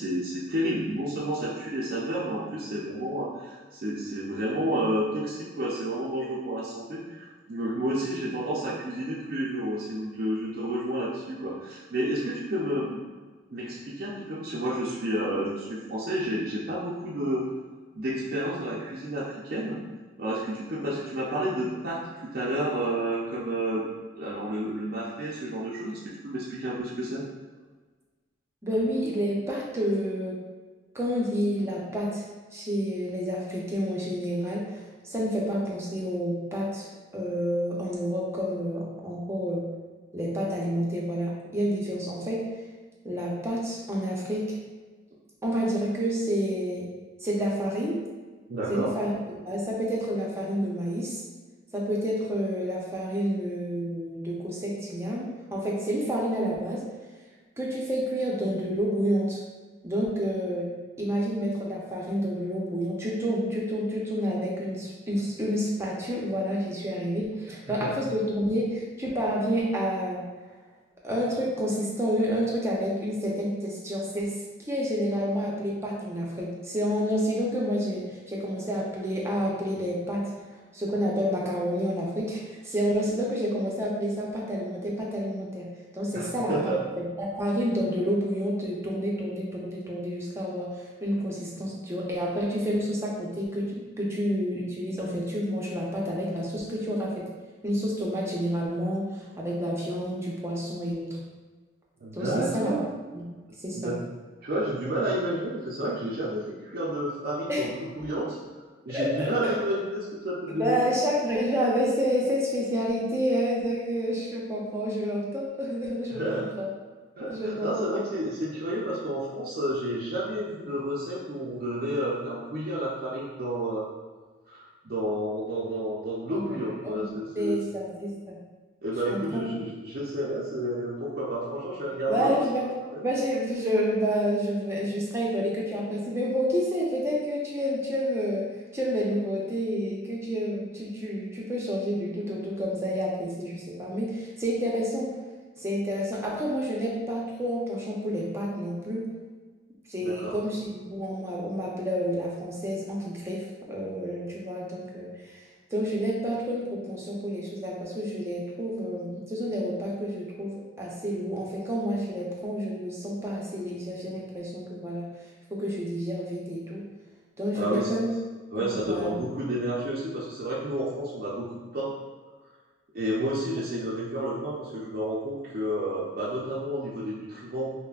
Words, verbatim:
C'est c'est terrible. Non seulement ça tue les saveurs, mais en plus c'est vraiment, heu, c'est c'est vraiment, heu, toxique quoi, c'est vraiment dangereux pour la santé. Donc moi aussi j'ai tendance à cuisiner tous les jours aussi, donc heu, je te rejoins là-dessus quoi. Mais est-ce que tu peux me m'expliquer un petit peu, parce que moi je suis, heu, je suis français, j'ai j'ai pas beaucoup de d'expérience dans la cuisine africaine. Alors est-ce que tu peux, parce que tu m'as parlé de pâtes tout à l'heure, heu, comme, heu, alors le le mafé, ce genre de choses. Est-ce que tu peux m'expliquer un peu ce que c'est? Ben oui, les pâtes, euh, quand on dit la pâte chez les Africains en général, ça ne fait pas penser aux pâtes euh, en Europe comme euh, en gros euh, les pâtes alimentaires. Voilà, il y a une différence. En fait, la pâte en Afrique, on va dire que c'est c'est de la farine. C'est une D'accord. farine de base. Ça peut être la farine de maïs, ça peut être euh, la farine euh, de cossette d'igname. En fait, c'est une farine à la base que tu fais cuire dans de l'eau bouillante. Donc, euh, imagine mettre de la farine dans de l'eau bouillante. Tu tournes, tu tournes, tu tournes avec une, une, une spatule. Voilà, j'y suis arrivée. Donc, à force de tourner, tu parviens à un truc consistant, un truc avec une certaine texture. C'est ce qui est généralement appelé pâte en Afrique. C'est en Occident que moi, j'ai j'ai commencé à appeler, à appeler les pâtes ce qu'on appelle macaroni en Afrique. C'est en Occident que j'ai commencé à appeler ça pâte alimentaire, pâte alimentaire. Donc, c'est ça la pâte, en fait. La farine dans de l'eau bouillante, tourner, tourner, tourner, tourner jusqu'à avoir une consistance dure. Et après, tu fais une sauce à côté que tu, que tu utilises. En fait, tu manges la pâte avec la sauce que tu auras faite. Une sauce tomate généralement avec la viande, du poisson et autres. Donc, c'est ça la D'accord. pâte. C'est ça. D'ac- Tu vois, j'ai du mal à imaginer parce que c'est vrai que j'ai jamais fait cuire de farine dans de l'eau bouillante. J'ai du mal à imaginer ce que ça peut donner. Ben, chaque région avait ses, ses spécialités, hein, donc, euh, je comprends, je l'entends, je comprends, je Non, c'est vrai que comprends. c'est c'est curieux parce qu'en France, euh, j'ai jamais vu de recette où on devait euh, faire bouillir la farine dans, euh, dans, dans, dans, dans de l'eau En bouillante, quoi. C'est, c'est... C'est ça, c'est ça. Eh Je ben écoute, comprends. je- je- j'essaierai, c'est pourquoi pas. Franchement, je vais regarder Bah, je vais, comment. bah, je, je, bah, je, vais- je serais étonnée que tu apprécies. Mais bon, qui sait, peut-être que tu aimes, tu aimes, euh, tu aimes les nouveautés et que tu, aimes- tu, tu, tu peux changer du tout au tout comme ça et apprécier, je sais pas. Mais c'est intéressant. C'est intéressant. Après, moi, je n'ai pas trop un penchant pour les pâtes non plus. C'est D'accord. comme si bon, on m'a- on m'appelait euh, la française entre griffes, euh, tu vois. Donc, euh, donc je n'ai pas trop une propension pour les choses là parce que je les trouve, euh, ce sont des repas que je trouve assez lourds. En fait, quand moi je les prends, je ne me sens pas assez légère. J'ai l'impression que voilà, il faut que je digère vite et tout. Donc je Ah oui, n'ai ça, pas eu, ouais, ça demande voilà. beaucoup d'énergie aussi parce que c'est vrai que nous en France, on a beaucoup de pain. Et moi aussi, j'essaye de réduire le pain parce que je me rends compte que, euh, bah, notamment au niveau des nutriments,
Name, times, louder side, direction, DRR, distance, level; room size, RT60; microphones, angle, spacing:
voice 1, 0.0-13.0 13.5-17.5 17.9-19.8 20.2-23.8 24.2-27.2 48.5-49.0 67.7-67.9 86.1-86.8 102.0-102.8 103.7-104.0 104.4-108.4 108.9-110.8 116.1-116.5 117.2-123.9 124.5-127.6 128.8-132.3 132.9-133.0 150.0-150.3 167.5-167.9 168.5-171.9 172.9-177.7, right 1 dB, 55° right, -6 dB, 0.5 m, -30 dB
voice 2, 28.6-30.4 30.9-32.2 32.5-36.9 37.1-39.6 40.1-42.5 43.0-44.5 45.4-46.9 47.2-48.0 48.7-49.2 49.4-51.2 51.7-56.8 57.6-59.4 59.8-60.7 61.0-70.2 71.0-74.4 74.7-80.3 80.7-85.7 85.9-97.3 97.6-101.2 102.1-102.7 103.1-103.2 103.6-103.9 107.5-107.7 108.9-109.6 110.6-116.7 117.3-118.0 118.3-118.4 126.3-127.1 127.3-128.4 129.1-129.5 132.1-132.7 133.0-138.5 138.7-145.1 145.6-149.1 149.9-155.4 155.7-165.1 165.5-166.8 167.4-168.1 168.5-169.2, equal, 15° right, -4 dB, 0.7 m, -29 dB
5.5 x 2.1 x 2.4 m, 1.4 s
head